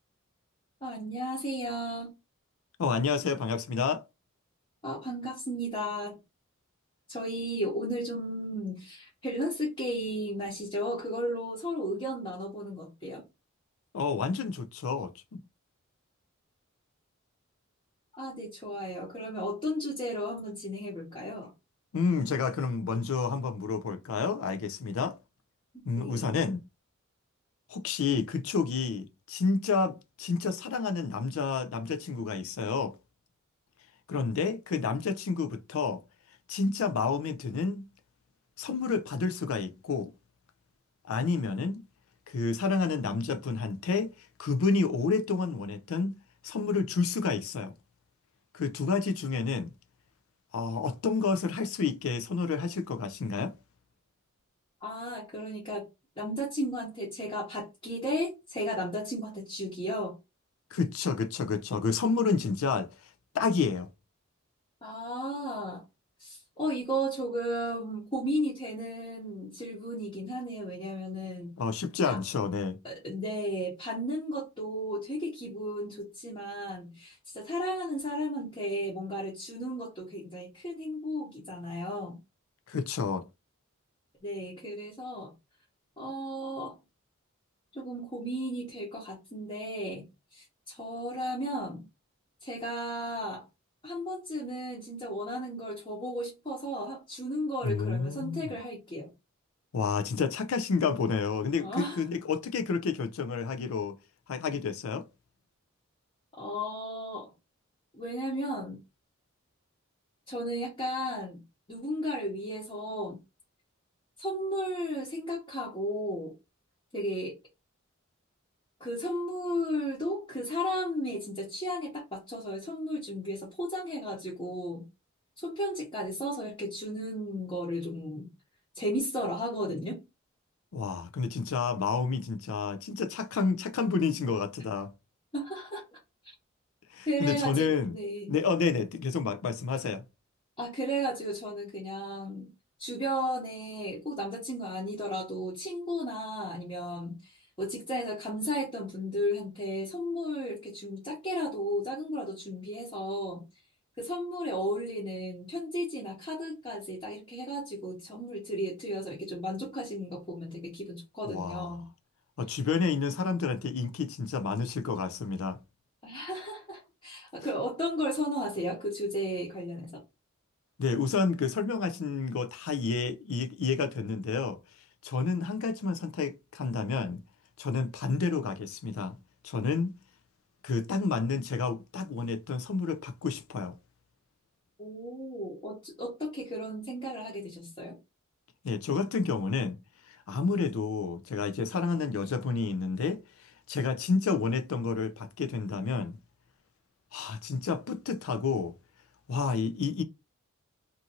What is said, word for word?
아, 안녕하세요. 어, 안녕하세요. 반갑습니다. 아, 반갑습니다. 저희 오늘 좀 밸런스 게임 아시죠? 그걸로 서로 의견 나눠보는 거 어때요? 어, 완전 좋죠. 아, 네, 좋아요. 그러면 어떤 주제로 한번 진행해 볼까요? 음, 제가 그럼 먼저 한번 물어볼까요? 알겠습니다. 음, 네. 우선은 혹시 그쪽이 진짜, 진짜 사랑하는 남자, 남자친구가 있어요. 그런데 그 남자친구부터 진짜 마음에 드는 선물을 받을 수가 있고, 아니면은 그 사랑하는 남자분한테 그분이 오랫동안 원했던 선물을 줄 수가 있어요. 그 두 가지 중에는 어, 어떤 것을 할 수 있게 선호를 하실 것 같신가요? 아, 그러니까 남자친구한테 제가 받기 대 제가 남자친구한테 주기요. 그쵸, 그쵸, 그쵸. 그 선물은 진짜 딱이에요. 아, 어, 이거 조금 고민이 되는 질문이긴 하네요. 왜냐면은 어, 쉽지 아, 않죠, 네. 네, 받는 것도 되게 기분 좋지만, 진짜 사랑하는 사람한테 뭔가를 주는 것도 굉장히 큰 행복이잖아요. 그쵸. 네, 그래서, 어, 조금 고민이 될 것 같은데, 저라면 제가 한 번쯤은 진짜 원하는 걸 줘보고 싶어서 하- 주는 거를 그러면 음. 선택을 할게요. 와, 진짜 착하신가 보네요. 근데 그, 그, 근데 어떻게 그렇게 결정을 하기로, 하, 하게 됐어요? 어, 왜냐면 저는 약간 누군가를 위해서 선물 생각하고 되게 그 선물도 그 사람의 진짜 취향에 딱 맞춰서 선물 준비해서 포장해가지고 손편지까지 써서 이렇게 주는 거를 좀 재밌어라 하거든요. 와, 근데 진짜 마음이 진짜, 진짜 착한, 착한 분이신 것 같다. 근데 그래가지고, 저는, 네. 네, 어, 네네. 계속 마- 말씀하세요. 아, 그래가지고 저는 그냥 주변에 꼭 남자친구 아니더라도 친구나 아니면 뭐 직장에서 감사했던 분들한테 선물 이렇게 좀 작게라도 작은 거라도 준비해서 그 선물에 어울리는 편지지나 카드까지 딱 이렇게 해가지고 선물 드리, 드려서 이렇게 좀 만족하시는 거 보면 되게 기분 좋거든요. 와, 어, 주변에 있는 사람들한테 인기 진짜 많으실 것 같습니다. 아, 그럼 어떤 걸 선호하세요? 그 주제에 관련해서? 네, 우선 그 설명하신 거 다 이해, 이해, 이해가 됐는데요. 저는 한 가지만 선택한다면 저는 반대로 가겠습니다. 저는 그 딱 맞는 제가 딱 원했던 선물을 받고 싶어요. 오, 어, 어떻게 그런 생각을 하게 되셨어요? 네, 저 같은 경우는 아무래도 제가 이제 사랑하는 여자분이 있는데 제가 진짜 원했던 거를 받게 된다면 와, 진짜 뿌듯하고 와, 이, 이,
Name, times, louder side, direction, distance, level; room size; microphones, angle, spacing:
voice 1, 0.8-2.1 4.8-6.1 7.1-13.2 18.1-21.5 26.0-26.3 54.8-55.8 56.2-60.2 64.8-65.8 66.2-71.6 72.1-72.2 72.8-82.2 84.2-85.3 86.0-86.7 87.7-90.1 90.3-91.9 92.4-93.4 93.8-99.1 101.6-102.0 106.4-107.3 107.9-108.8 110.3-111.4 111.7-113.2 114.2-116.4 116.9-117.4 118.8-124.8 125.4-128.3 128.7-130.0 135.3-136.0 136.2-136.3 137.1-138.3 140.6-142.5 142.8-153.4 154.0-161.9 166.0-170.0 184.8-188.0, equal, 25° left, 0.9 m, -34 dB
voice 2, 2.8-4.0 13.9-15.4 21.9-25.2 25.9-26.6 27.7-33.0 34.1-36.0 36.5-37.8 38.6-40.1 41.1-41.8 42.3-44.1 44.4-46.2 46.4-47.7 48.5-49.7 50.5-53.5 60.7-62.9 63.3-63.9 71.6-72.8 82.7-83.3 97.6-98.5 99.7-104.0 104.3-105.0 130.7-134.9 136.9-137.9 138.3-140.0 161.2-161.7 162.4-165.6 170.8-174.6 175.0-177.2 177.6-179.2 179.4-179.9 180.6-183.7 188.6-189.8 190.1-196.2 197.1-198.7 199.3-200.0, left 5 dB, 80° left, 0.4 m, -30 dB
2.6 x 2.5 x 2.8 m
head